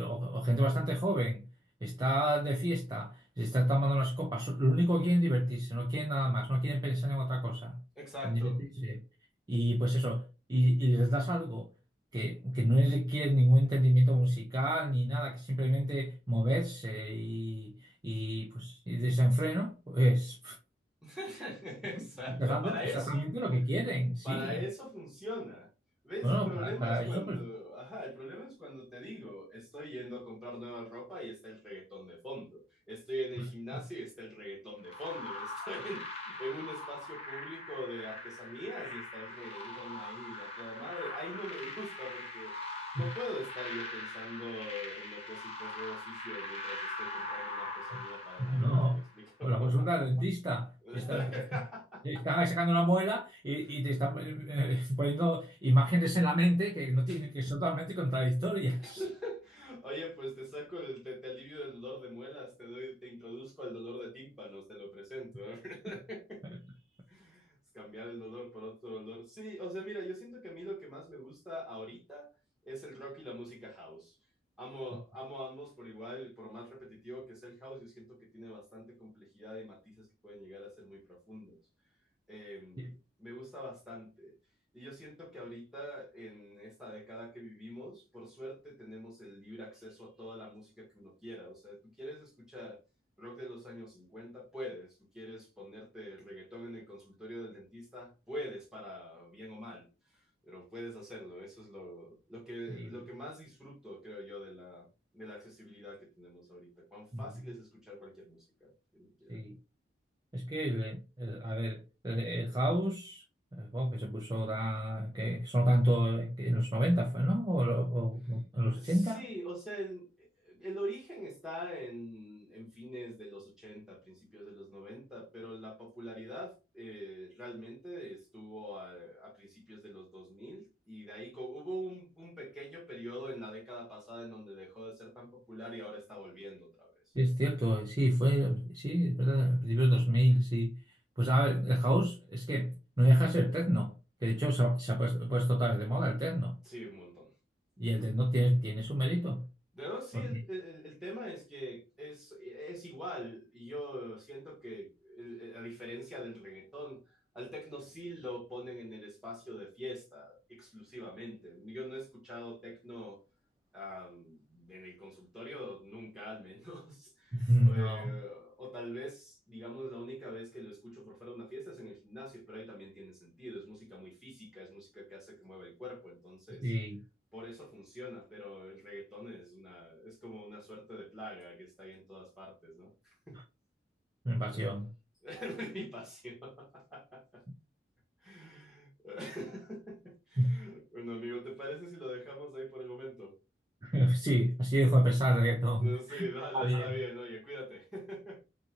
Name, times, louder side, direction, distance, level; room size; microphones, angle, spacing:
voice 1, 0.0-1.5 1.8-7.8 8.2-9.0 9.5-11.7 12.1-20.6 22.0-24.6 26.2-27.4 33.4-33.5 43.0-43.1 47.9-48.0 48.4-49.0 49.4-51.2 52.0-59.0 82.8-82.9 102.7-102.9 107.1-107.2 109.3-109.6 110.3-113.2 113.5-119.3 137.1-140.8 141.2-146.6 147.8-149.5 150.3-150.4 167.3-168.2 176.6-177.0 183.3-183.4 184.2-184.9 190.4-190.6 193.8-196.3 196.5-196.9, equal, 20° right, 0.5 m, -29 dB
voice 2, 8.0-8.6 18.1-18.2 21.0-23.3 24.2-25.7 26.0-42.5 42.9-49.9 50.8-52.3 53.6-53.7 57.1-57.2 58.8-66.6 67.1-72.3 72.7-74.1 74.6-81.6 82.3-82.9 83.2-84.3 84.7-92.8 93.2-99.9 100.4-104.9 105.1-109.4 118.7-136.9 146.6-147.3 149.7-157.0 157.3-163.2 163.7-176.7 177.3-183.4 185.2-187.4 188.2-193.3 195.8-198.4, equal, 5° right, 1.2 m, -44 dB
sound 1, 34.8-49.2, left 2 dB, 35° left, 0.8 m, -42 dB
3.7 x 2.5 x 2.9 m
head